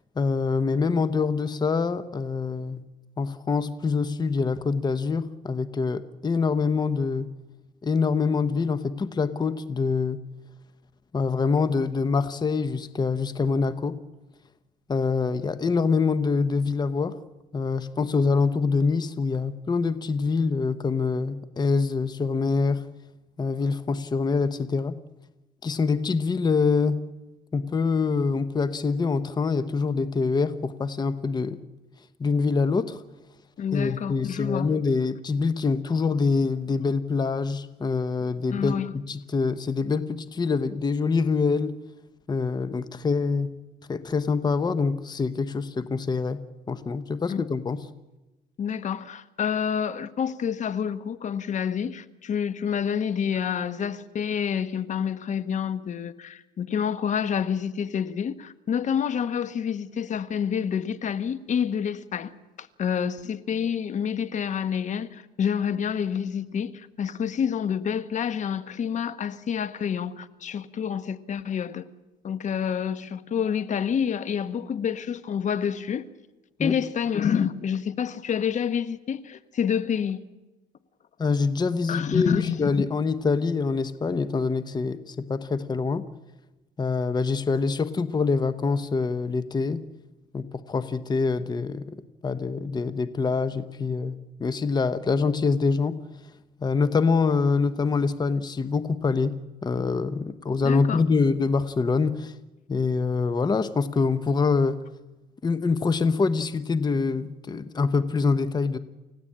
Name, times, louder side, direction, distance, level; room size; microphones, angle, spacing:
voice 1, 0.2-2.8 3.2-7.3 7.8-10.2 11.1-14.0 14.9-17.2 17.5-22.9 23.4-25.0 25.6-27.1 27.5-31.6 32.2-33.0 33.7-41.7 42.3-43.6 43.9-47.9 76.6-76.8 81.2-86.1 86.8-89.8 90.3-92.0 92.2-96.0 96.6-102.3 102.7-104.8 105.4-108.8, left 4 dB, 25° left, 1.0 m, -25 dB
voice 2, 33.6-34.7 38.5-38.9 47.3-47.5 48.6-62.3 62.6-71.8 72.2-76.0 76.6-80.3 81.9-82.9 100.6-101.0, left 8 dB, 45° left, 1.1 m, -28 dB
29.0 x 16.0 x 8.7 m
cardioid pair, 110°, 17 cm